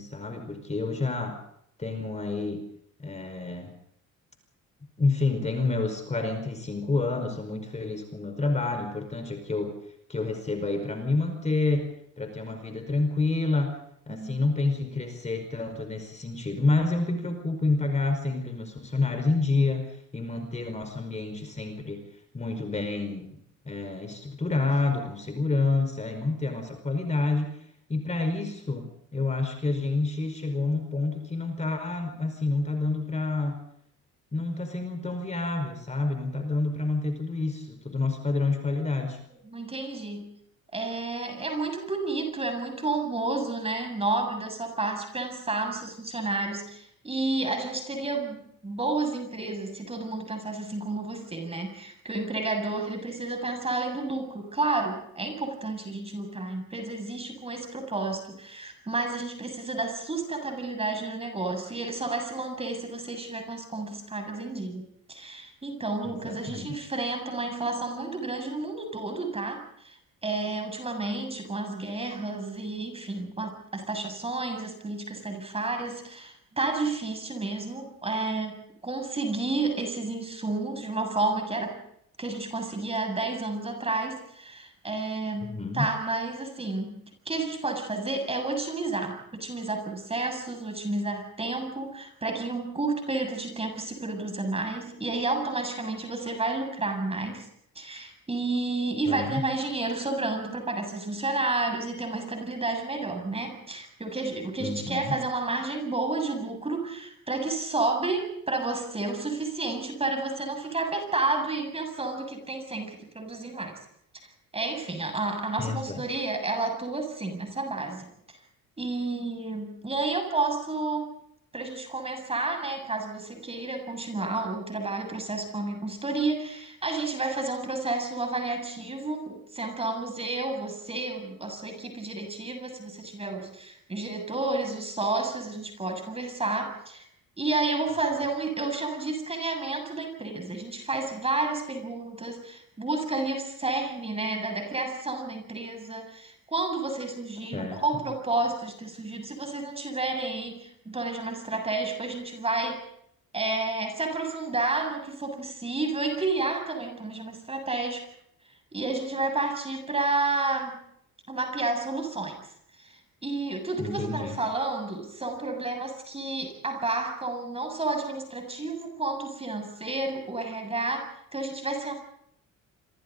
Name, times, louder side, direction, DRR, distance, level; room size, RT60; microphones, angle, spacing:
voice 1, 0.0-1.4 1.8-2.7 3.0-3.7 5.0-9.8 10.1-13.8 14.1-22.0 22.3-23.3 23.6-27.6 27.9-33.6 34.3-39.2 66.0-66.9 85.4-85.9 99.1-99.4 104.6-105.1 115.6-116.0 147.5-147.8 163.8-164.4, left 3 dB, 20° left, 6 dB, 5.0 m, -28 dB
voice 2, 14.1-14.4 39.5-40.3 40.7-81.8 82.2-87.0 87.3-97.5 97.8-113.8 114.2-118.4 118.8-121.2 121.5-137.1 137.4-152.8 153.3-158.1 158.7-160.8 161.3-162.4 162.8-172.0, right 3 dB, 20° right, 5 dB, 7.1 m, -31 dB
27.0 x 26.5 x 4.0 m, 0.73 s
cardioid pair, 125°, 32 cm